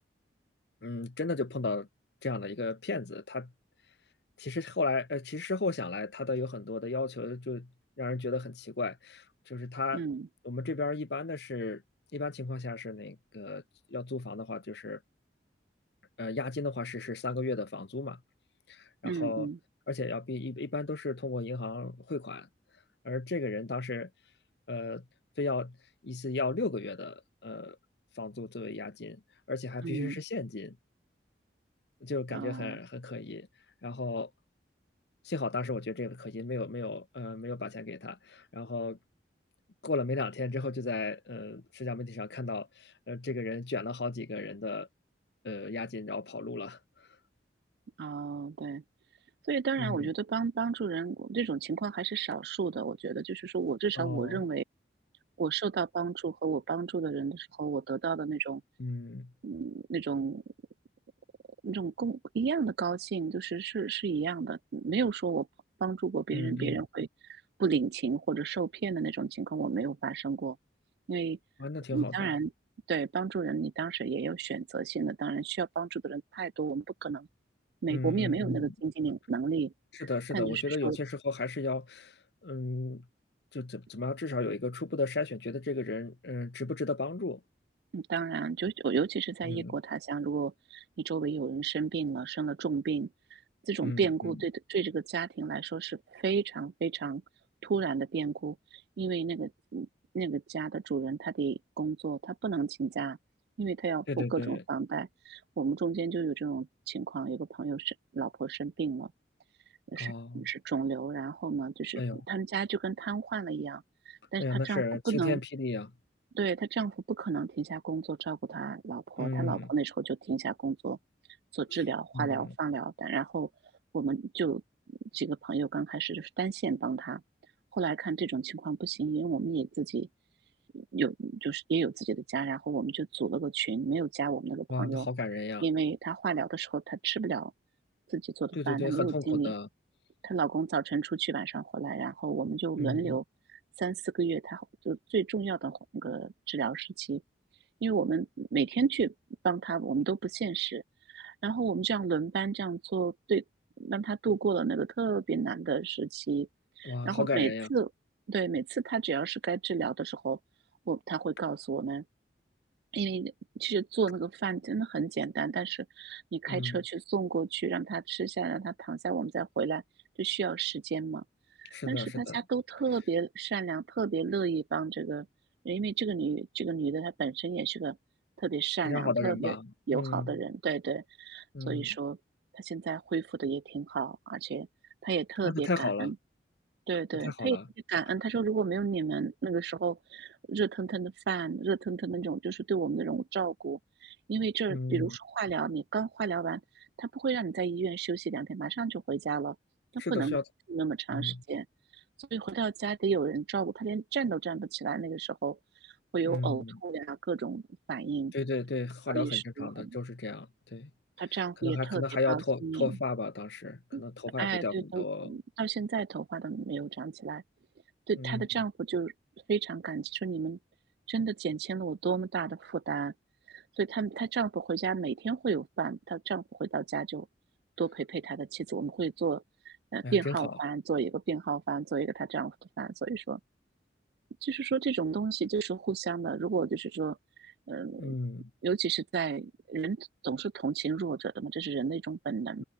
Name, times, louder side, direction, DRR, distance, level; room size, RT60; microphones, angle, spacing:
voice 1, 0.8-1.9 2.2-3.5 4.4-7.7 8.0-10.0 10.4-11.8 12.1-13.6 13.9-15.0 16.2-18.2 18.7-19.5 19.9-22.5 23.0-24.1 24.7-25.0 25.4-25.8 26.0-27.8 28.2-29.2 29.5-30.8 32.0-33.5 33.8-34.3 35.2-39.0 39.8-44.9 45.4-47.1 49.8-50.1 54.0-54.5 58.8-59.3 66.3-66.8 71.6-72.3 77.9-78.7 80.0-82.1 82.4-83.0 83.5-87.4 89.4-89.8 93.8-94.4 104.1-104.6 110.0-110.5 112.0-112.3 114.4-115.9 119.2-119.7 122.1-122.5 134.7-135.6 138.5-139.7 142.8-143.2 156.8-157.7 166.5-166.8 171.7-172.4 178.8-180.3 181.5-181.9 185.4-186.1 187.1-187.6 194.7-195.1 200.0-200.4 201.1-201.4 206.2-206.8 208.3-210.9 211.6-215.4 218.2-218.5 230.0-230.5 238.0-238.5 242.6-242.7, left 3 dB, 70° left, 1.0 m, -34 dB
voice 2, 9.9-10.3 19.0-19.6 29.8-30.2 32.3-32.8 48.0-48.8 49.4-54.6 55.4-58.6 59.4-60.4 61.6-65.5 65.8-70.6 71.1-71.4 71.9-72.5 72.9-77.3 77.8-79.7 80.0-81.0 87.9-93.4 93.7-97.2 97.6-98.6 99.0-99.9 100.1-103.2 103.6-109.1 109.9-115.4 116.3-121.0 121.5-123.5 123.9-124.6 125.1-127.2 127.7-130.1 130.7-135.1 135.6-137.5 138.1-139.5 140.2-143.2 143.5-147.2 147.8-149.1 149.4-150.8 151.1-153.4 153.8-156.5 156.8-157.9 158.3-160.4 160.9-162.0 162.9-169.8 170.2-171.2 171.8-175.3 175.6-178.0 178.4-179.6 179.9-182.2 182.5-184.7 185.0-186.1 186.9-187.6 187.9-196.6 197.0-199.6 199.9-200.4 200.7-201.7 202.2-205.6 206.1-207.6 207.9-208.3 209.1-210.0 211.2-212.9 213.9-214.0 214.4-217.4 218.1-219.1 219.5-220.6 221.1-223.1 223.5-227.3 227.8-233.4 234.4-237.2 237.4-238.1 238.6-242.6, right 6 dB, 60° right, 0.4 m, -32 dB
open air
head